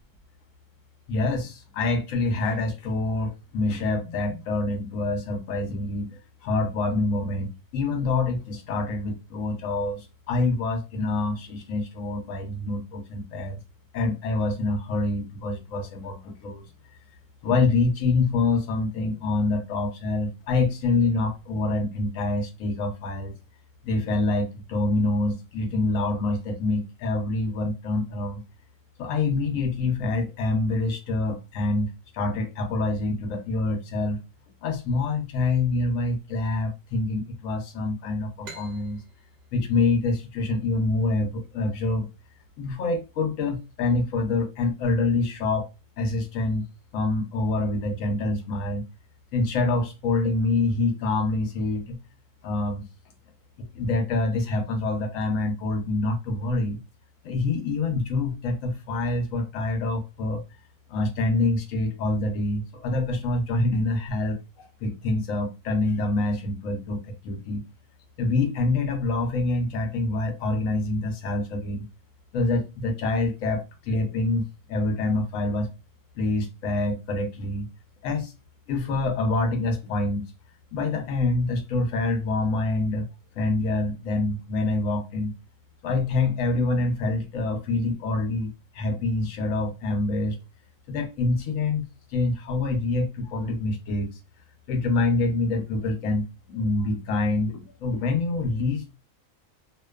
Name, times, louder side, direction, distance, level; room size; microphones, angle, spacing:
voice 1, 1.1-13.6 13.9-16.7 17.4-23.3 23.8-28.4 29.0-34.2 34.6-39.0 39.5-42.1 42.6-45.7 46.0-46.7 46.9-48.8 49.3-52.0 52.4-52.9 53.7-56.8 57.2-60.4 60.9-67.6 68.2-71.9 72.3-75.7 76.2-77.7 78.0-78.3 78.7-80.2 80.7-83.1 83.4-85.3 85.8-90.4 90.9-94.1 94.7-98.8, left 2 dB, 80° left, 1.0 m, -26 dB
sound 1, 38.4-41.8, right 4 dB, 55° right, 0.5 m, -48 dB
2.5 x 2.2 x 2.2 m
omnidirectional pair, 1.4 m